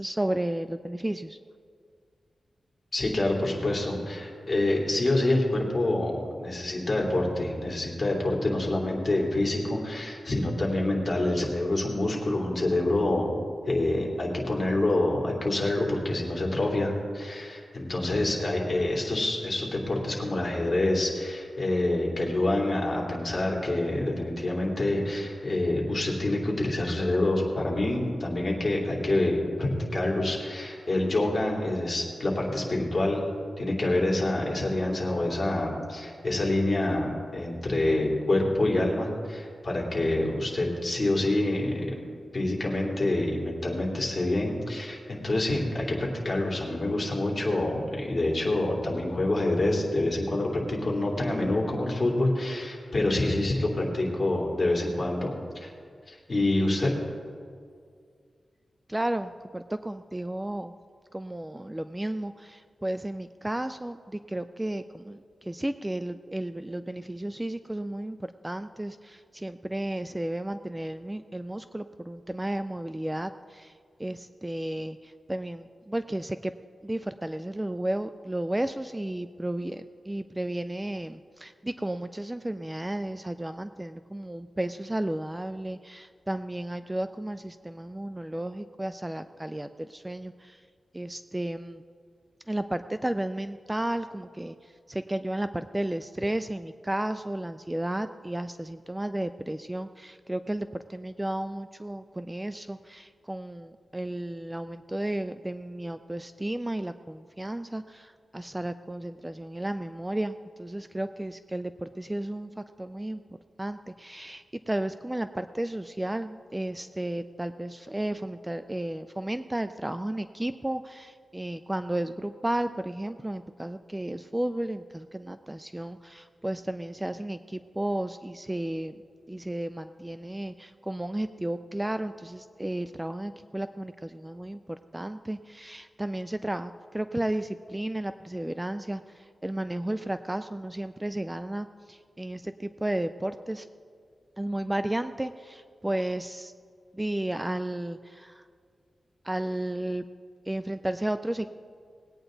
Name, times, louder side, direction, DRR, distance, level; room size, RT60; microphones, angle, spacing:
voice 1, 0.0-1.4 58.9-60.7 61.1-73.7 74.0-76.5 76.8-90.6 90.9-91.8 92.5-94.6 94.9-113.2 113.6-129.0 129.3-134.6 134.9-143.7 144.4-146.5 146.9-148.4 149.2-150.0 150.5-151.5, right 1 dB, 15° right, 10 dB, 0.4 m, -33 dB
voice 2, 2.9-13.3 13.7-33.2 33.6-42.0 42.3-55.7 56.1-56.9, left 1 dB, 40° left, -2 dB, 3.1 m, -27 dB
20.0 x 9.0 x 4.0 m, 2.1 s
wide cardioid pair, 95°, 0 cm